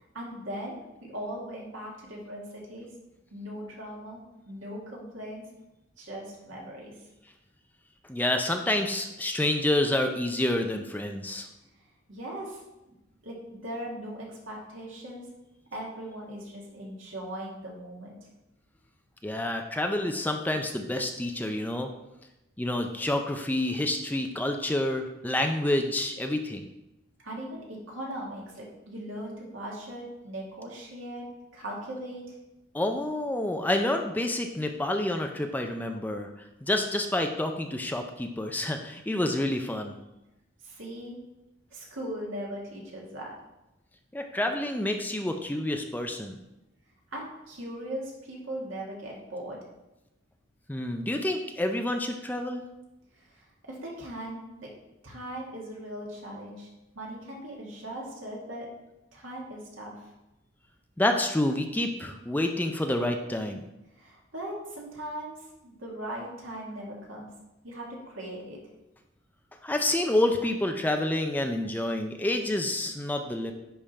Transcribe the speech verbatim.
And then we all went back to different cities. No drama, no complaints, just memories. Yeah, sometimes strangers are easier than friends. Yes, like there are no expectations. Everyone is just enjoying the moment. Yeah, travel is sometimes the best teacher, you know. You know, geography, history, culture, language, everything. And even economics, like you learn to budget, negotiate, calculate. Oh, I learned basic Nepali on a trip I remember. Just just by talking to shopkeepers. It was really fun. See, school never teaches that. Yeah, traveling makes you a curious person. And curious people never get bored. Hmm. Do you think everyone should travel? If they can, like time is a real challenge. Money can be adjusted, but time is tough. That's true. We keep waiting for the right time. But sometimes the right time never comes. You have to create it. I've seen old people traveling and enjoying. Age is not the limit.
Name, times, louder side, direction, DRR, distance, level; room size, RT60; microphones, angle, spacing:
voice 1, 0.1-2.9 3.3-4.2 4.5-5.4 6.0-7.0 12.1-12.6 13.2-15.3 15.7-18.2 27.2-31.3 31.5-32.3 40.6-41.2 41.7-43.3 47.1-49.6 53.2-54.7 55.0-56.7 56.9-58.7 59.1-60.1 63.9-65.4 65.6-67.3 67.6-68.6, right 1 dB, 85° right, -3 dB, 2.1 m, -39 dB
voice 2, 8.1-11.5 19.2-21.9 22.6-26.7 32.7-36.3 36.6-40.0 44.1-46.4 50.7-52.6 61.0-63.6 69.6-73.5, left 1 dB, 10° left, 4 dB, 0.4 m, -28 dB
10.0 x 3.6 x 4.3 m, 0.93 s
head